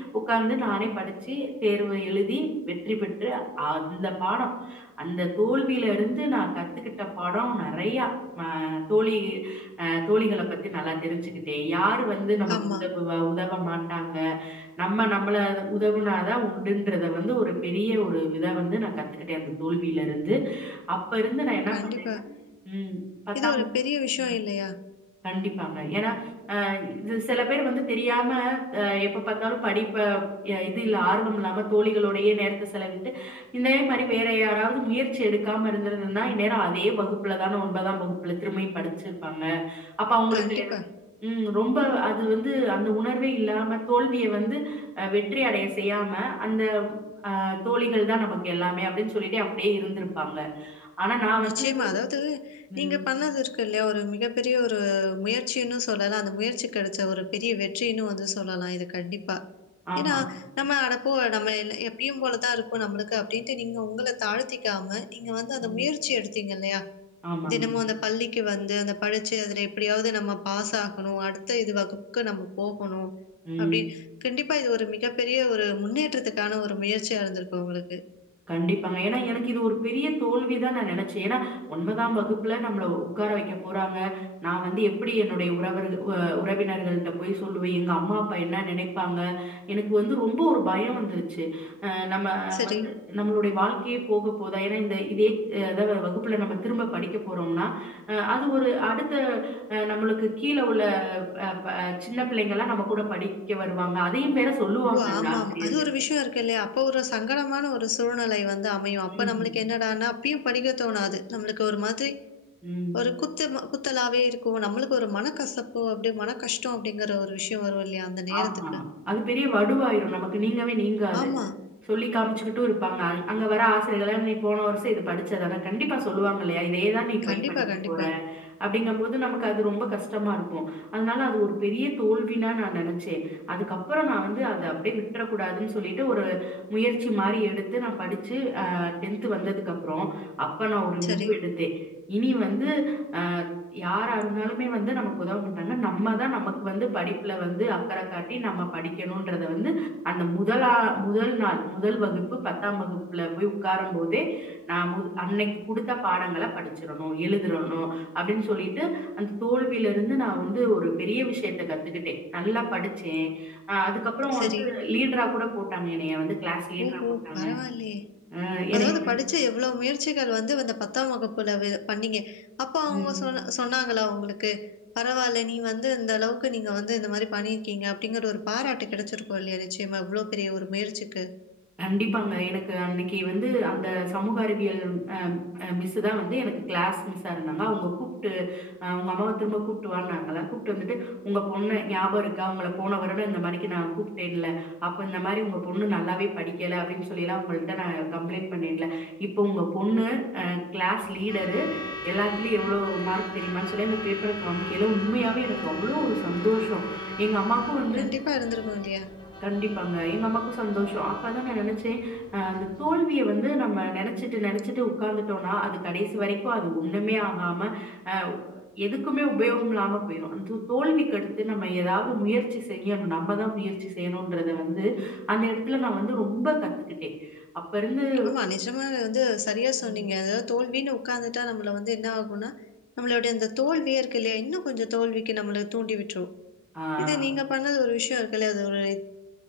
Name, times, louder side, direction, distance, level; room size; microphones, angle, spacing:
voice 1, 0.0-6.6 7.0-8.1 8.3-22.1 22.7-23.6 24.2-24.3 25.2-26.1 26.5-40.7 41.2-46.9 47.2-51.9 52.7-53.1 59.9-60.2 65.6-65.8 67.2-67.7 73.4-73.9 78.5-105.7 109.1-109.5 112.6-113.0 118.3-121.3 121.9-127.4 127.9-128.2 128.6-141.7 142.1-143.4 143.7-167.5 168.3-169.2 172.9-173.2 181.8-193.9 194.2-208.0 209.4-226.7 227.0-227.4 227.7-228.3 229.8-230.0 236.7-237.2, equal, 5° right, 1.2 m, -27 dB
voice 2, 12.5-12.9 21.7-22.2 23.3-24.8 40.3-40.8 51.4-59.5 60.0-66.9 67.5-73.1 73.6-78.0 92.5-93.0 104.9-112.2 112.9-118.8 121.1-121.6 127.2-128.1 141.0-141.4 164.3-164.7 166.8-168.0 168.7-174.7 175.0-181.3 208.0-209.1 228.2-232.6 233.0-236.3 237.0-239.0, left 7 dB, 75° left, 0.4 m, -28 dB
Truck / Alarm, 201.0-213.0, left 1 dB, 20° left, 0.7 m, -38 dB
13.0 x 5.9 x 2.5 m
head